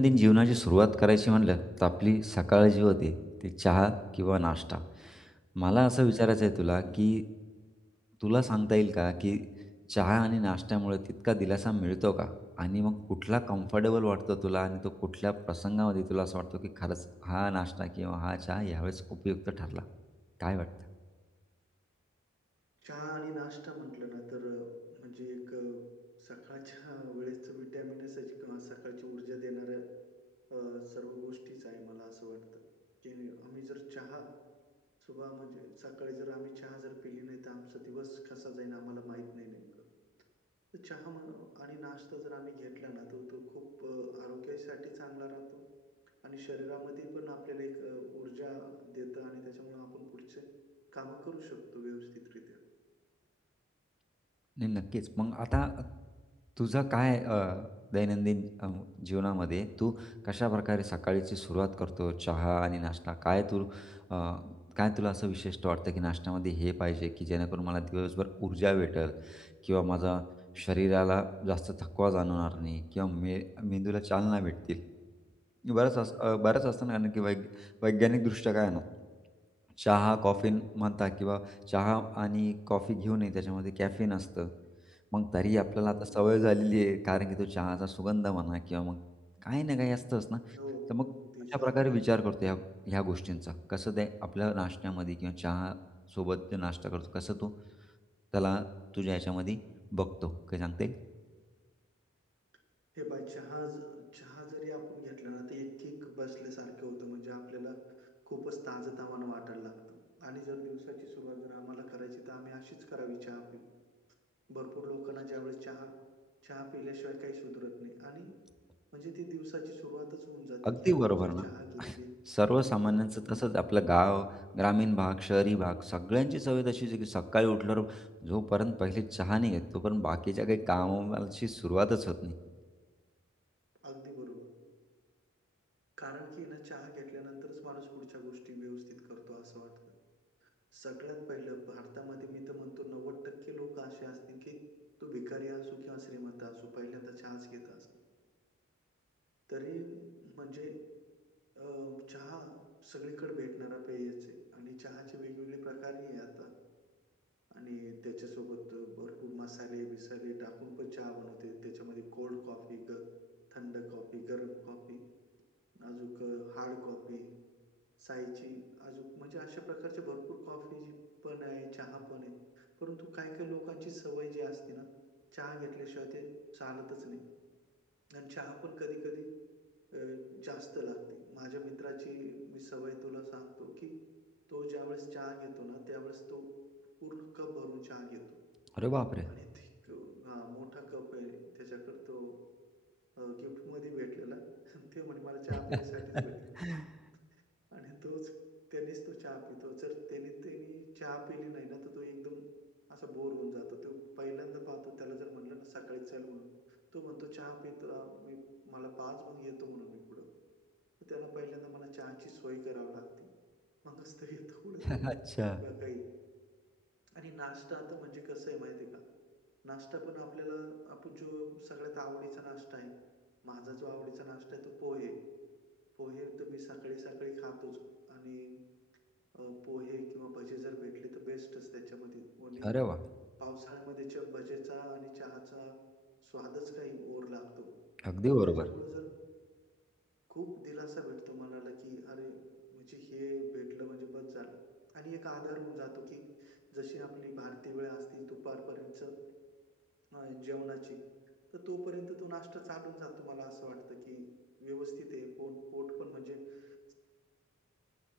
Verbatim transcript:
दैनंदिन जीवनाची सुरुवात करायची म्हणलं तर आपली सकाळ जी होते ती चहा किंवा नाश्ता. मला असं विचारायचं आहे तुला, की तुला सांगता येईल का, की चहा आणि नाश्त्यामुळे तितका दिलासा मिळतो का? आणि मग कुठला कम्फर्टेबल वाटतो तुला आणि तो कुठल्या प्रसंगामध्ये तुला असं वाटतं, की खरंच हा नाश्ता किंवा हा चहा यावेळेस उपयुक्त ठरला? काय वाटतं? चहा आणि नाश्ता म्हटलं ना, तर अ, म्हणजे एक अ, सकाळच्या वेळेसचं व्हिटॅमिनच किंवा सकाळची ऊर्जा देणाऱ्या अ, सर्व गोष्टीच आहे मला असं वाटतं, की आम्ही जर चहा सुबह म्हणजे सकाळी जर आम्ही चहा जर पिली नाही, तर आमचा दिवस कसा जाईल आम्हाला माहीत नाही नेमकं. तर चहा म्हण आणि नाश्ता जर आम्ही घेतला ना, तर तो खूप अ, आरोग्यासाठी चांगला राहतो आणि शरीरामध्ये पण आपल्याला एक अ, ऊर्जा देतं आणि त्याच्यामुळे आपण पुढचे कामं करू शकतो व्यवस्थितरित्या. नाही, नक्कीच. मग आता तुझा काय अ, दैनंदिन अ, जीवनामध्ये तू कशाप्रकारे सकाळची सुरुवात करतो? चहा आणि नाश्ता काय तू अ, काय तुला असं विशिष्ट वाटतं, की नाश्त्यामध्ये हे पाहिजे, की जेणेकरून मला दिवसभर ऊर्जा भेटेल किंवा माझा शरीराला जास्त थकवा जाणवणार नाही किंवा मे मेंदूला चालना भेटतील. बरंच असं अ, बरंच असतं ना, कारण की वैग वैज्ञानिकदृष्ट्या काय आहे ना, चहा, कॉफीन म्हणतात किंवा चहा आणि कॉफी घेऊनही त्याच्यामध्ये कॅफीन असतं. मग तरीही आपल्याला आता सवय झालेली आहे, कारण की तो चहाचा सुगंध म्हणा किंवा मग काही ना काही असतंच ना. हो, तर मग अगदीच, कशाप्रकारे अगदीच. विचार करतो ह्या ह्या गोष्टींचा? कसं ते आपल्या नाश्त्यामध्ये किंवा चहासोबत जे नाश्ता करतो, कसं तू त्याला तुझ्या ह्याच्यामध्ये बघतो? काही सांगता येईल? हे पहा चहा ज चहा जरी आपण घेतला ना, तर एक किक बसल्यासारखं होतं. म्हणजे आपल्याला खूपच ताजंतवानं वाटायला लागतं आणि जर दिवसाची सुरुवात जर आम्हाला करायची, तर आम्ही अशीच करावी चहा पिऊन. भरपूर लोकांना ज्यावेळेस चहा चहा पिल्याशिवाय काही सुधरत नाही आणि म्हणजे ती दिवसाची सुरुवातच होऊन जाते, की अगदी आपण जर बरोबर ना. चहा घेतली हो. सर्वसामान्यांचं तसंच आपलं गाव, ग्रामीण भाग, शहरी भाग सगळ्यांची सवय तशीच आहे, की सकाळी उठल्यावर जोपर्यंत पहिले चहा नाही घेत, तोपर्यंत बाकीच्या काही कामाची सुरुवातच होत नाही. अगदी बरोबर. कारण की ना चहा घेतल्यानंतरच माणूस पुढच्या गोष्टी व्यवस्थित करतो असं वाटतं. सगळ्यात पहिलं भारतामध्ये मी तर म्हणतो नव्वद टक्के लोकं असे असतील, की तो भिकारी असो किंवा श्रीमंत असो, पहिल्यांदा चहाच घेत असेल. तरी म्हणजे अ, चहा सगळीकडे भेटणारा पेयच आहे आणि चहाचे वेगवेगळे प्रकारही आहे आता आणि त्याच्यासोबत अ, भरपूर मसाले-बिसाले टाकून पण चहा बनवते. त्याच्यामध्ये कोल्ड कॉफी, ग थंड कॉफी, गरम कॉफी, अजूक हार्ड कॉफी, सायची, अजूक म्हणजे अशा प्रकारचे भरपूर कॉफी पण आहे, चहा पण आहे. परंतु काही-काही लोकांची सवय जी असते ना, चहा घेतल्याशिवाय ते चालतच नाही आणि चहा पण कधी-कधी अ, जास्त लागते. माझ्या मित्राची मी सवय तुला सांगतो, की तो ज्यावेळेस चहा घेतो ना, त्यावेळेस तो पूर्ण कप भरून चहा घेतो अरे बापरे! आणि ती हां, मोठा कप आहे त्याच्याकडे तो अ, गिफ्टमध्ये भेटलेला. ते म्हणे मला चहा प्यायसाठीच भेटलेला आणि तोच त्यानेच तो चहा पितो. जर त्याने त्याने चहा पिली नाही ना, तर तो एकदम असा बोर होऊन जातो. तो पहिल्यांदा पाहतो त्याला जर म्हणलं ना, सकाळी चल म्हणून, तो म्हणतो चहा पितो अ, मी मला पाज मग येतो म्हणून मी पुढं. तर त्याला पहिल्यांदा मला चहाची सोय करावी लागते. मगच तो येतो कुठेतरी अच्छा. किंवा काही. आणि नाश्ता आता म्हणजे कसं आहे माहिती आहे का? नाश्ता पण आपल्याला आपण जो सगळ्यात आवडीचा नाश्ता आहे. माझा जो आवडीचा नाश्ता आहे तो पोहे. पोहे तर मी सकाळी-सकाळी खातोच आणि अ, पोहे किंवा भजे जर भेटले तर बेस्टच त्याच्यामध्ये आणि अरे वाह! पावसाळ्यामध्ये च भजेचा आणि चहाचा स्वादच काही ओर लागतो अगदी आणि बरोबर. त्याच्यामुळं जर खूप दिलासा भेटतो मनाला, की अरे, म्हणजे हे भेटलं म्हणजे बस झालं. आणि एक आधार होऊन जातो, की जशी आपली भारतीय वेळ असते दुपारपर्यंतचं अ, जेवणाची, तर तोपर्यंत तो नाश्ता चालून जातो. मला असं वाटतं, की व्यवस्थित आहे. पोट पोट पण म्हणजे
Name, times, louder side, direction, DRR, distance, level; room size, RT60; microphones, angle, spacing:
voice 1, 0.0-3.2 3.4-5.3 5.6-7.2 8.2-9.4 9.9-11.0 11.2-12.3 12.6-13.0 13.2-17.0 17.2-19.8 20.4-20.7 54.6-55.9 56.6-70.2 70.6-74.8 75.6-78.8 79.8-84.5 85.1-89.0 89.4-90.4 90.9-91.1 91.5-95.7 96.1-97.5 98.3-98.6 98.9-99.6 99.9-100.9 120.6-121.4 121.8-121.9 122.3-132.3 188.8-189.3 196.6-196.9 214.9-215.6 232.6-233.0 238.0-238.6, equal, ahead, 11 dB, 0.3 m, -30 dB
voice 2, 22.8-25.8 26.2-29.9 30.5-32.6 33.0-34.3 35.0-39.7 40.7-45.6 46.2-50.5 50.9-52.6 72.5-72.6 76.1-76.4 80.3-80.6 85.9-86.2 90.5-90.8 91.4-91.8 102.9-113.6 114.5-115.9 116.4-118.4 118.9-122.1 123.1-123.5 133.8-134.5 136.0-139.7 140.7-144.6 145.0-147.8 149.5-150.8 151.5-156.5 157.5-163.1 163.5-165.0 165.8-167.3 168.0-171.0 171.2-174.9 175.3-177.2 178.1-179.3 179.9-183.9 184.5-186.5 187.0-188.4 189.3-192.4 193.2-196.6 197.7-198.3 198.7-202.5 202.9-206.4 206.9-210.2 211.0-213.3 213.8-215.1 215.6-216.0 217.1-219.0 219.6-222.9 223.4-225.2 226.0-227.8 228.1-228.6 229.3-232.7 233.4-235.8 236.2-237.7 238.1-239.1 240.3-242.4 242.7-244.6 244.9-249.2 250.1-251.0 251.5-254.3 254.6-256.9, equal, 50° right, 5 dB, 1.4 m, -44 dB
14.0 x 8.9 x 4.2 m, 1.5 s
head